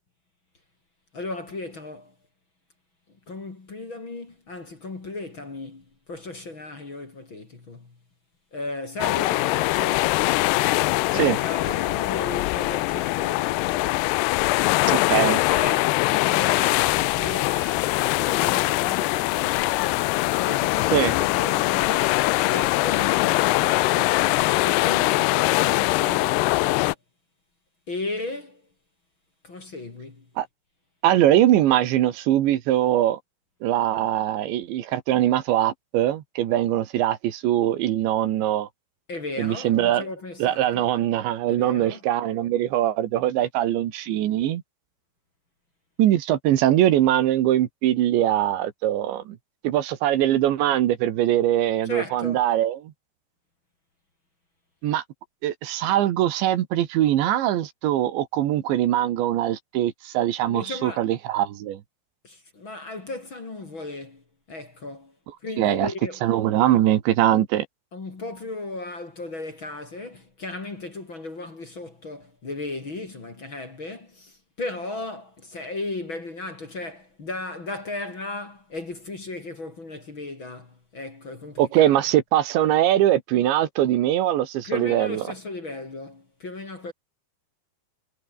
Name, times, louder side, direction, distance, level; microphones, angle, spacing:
voice 1, 1.1-2.2 3.1-8.0 8.5-10.2 11.1-14.1 15.4-20.1 20.4-24.4 24.6-27.0 27.9-28.6 29.4-30.3 39.1-40.9 41.5-42.0 51.9-52.4 60.5-61.1 62.2-65.2 65.4-66.2 67.9-82.0 84.6-86.9, left 2 dB, 30° left, 3.6 m, -36 dB
sound 1, 9.0-27.0, left 22 dB, 80° left, 2.4 m, -22 dB
voice 2, 14.9-15.4 20.9-21.1 30.4-30.5 31.0-33.2 33.6-38.7 39.4-40.0 40.4-44.6 46.0-49.4 49.6-52.9 54.8-55.0 55.4-61.8 65.6-65.9 66.2-67.7 81.6-85.2, right 12 dB, 75° right, 3.9 m, -22 dB
omnidirectional pair, 5.3 m